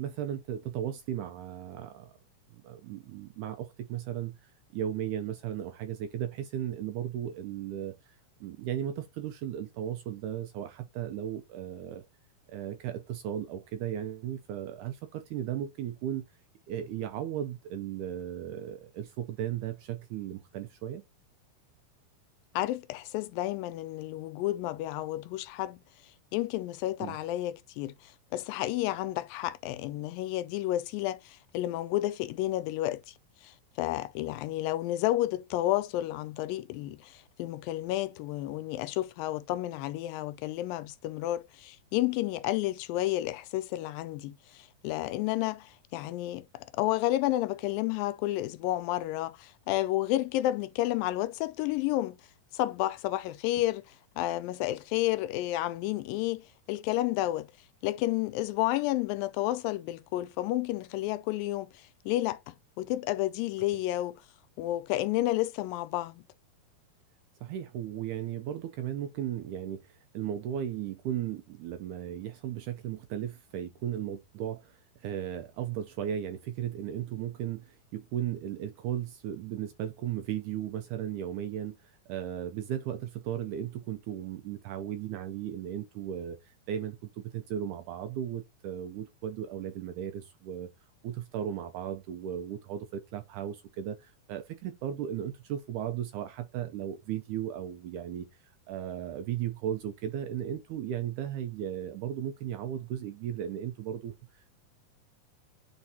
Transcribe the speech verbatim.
مثلًا ت تتواصلي مع مع أختِك مثلًا يوميًا مثلًا أو حاجة زي كده، بحيث إن إن برضه ال يعني ما تفقدوش ال التواصل ده، سواء حتى لو آآ آآ كاتصال أو كده يعني، فهل فكرتِ إن ده ممكن يكون آآ يعوّض ال الفقدان ده بشكل مختلف شوية؟ عارف إحساس دايمًا إن الوجود ما بيعوّضهوش حد، يمكن مسيطر إمم، عليَّ كتير، بس حقيقي عندك حق إن هي دي الوسيلة اللي موجودة في إيدينا دلوقتي، فيعني لو نزوّد التواصل عن طريق ال المكالمات و وإني أشوفها وأطمن عليها وأكلمها باستمرار، يمكن يقلل شوية الإحساس اللي عندي، لإن أنا يعني هو غالبًا أنا باكلمها كل أسبوع مرة، آآ، وغير كده بنتكلم على الواتساب طول اليوم. صبّاح، صباح الخير، آآ مساء الخير، آآ عاملين إيه، الكلام دوّة. لكن أسبوعيًا بنتواصل بالcall فممكن نخلّيها كل يوم، ليه لأ؟ وتبقى بديل ليّا و وكإننا لسه مع بعض. صحيح، ويعني برضه كمان ممكن يعني الموضوع يكون لمّا يحصل بشكل مختلف، فيكون الموضوع آآ أفضل شوية، يعني فكرة إن أنتم ممكن يكون ال الcalls بالنسبة لكم فيديو مثلًا يوميًا، آآ بالذات وقت الفطار اللي أنتم كنتم متعودين عليه، إن أنتم دايمًا كنتم بتنزلوا مع بعض وت وتودّوا الأولاد المدارس و وتفطروا مع بعض و وتقعدوا في الclub house وكده. ففكرة برضه إن أنتم تشوفوا بعض سواء حتى لو فيديو أو يعني آآ video calls وكده، إن أنتم يعني ده هي برضه ممكن يعوّض جزء كبير، لإن أنتم برضه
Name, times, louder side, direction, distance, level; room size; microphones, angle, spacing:
voice 1, 0.0-2.2 2.5-12.0 12.5-16.2 16.7-21.0 27.0-27.2 67.4-90.7 91.0-104.5, right 10 dB, 80° right, 1.8 m, -36 dB
voice 2, 22.5-25.8 26.3-33.1 33.4-52.2 52.5-57.5 57.8-64.2 64.6-66.2, left 15 dB, 85° left, 2.3 m, -31 dB
9.4 x 4.5 x 2.7 m
omnidirectional pair, 4.0 m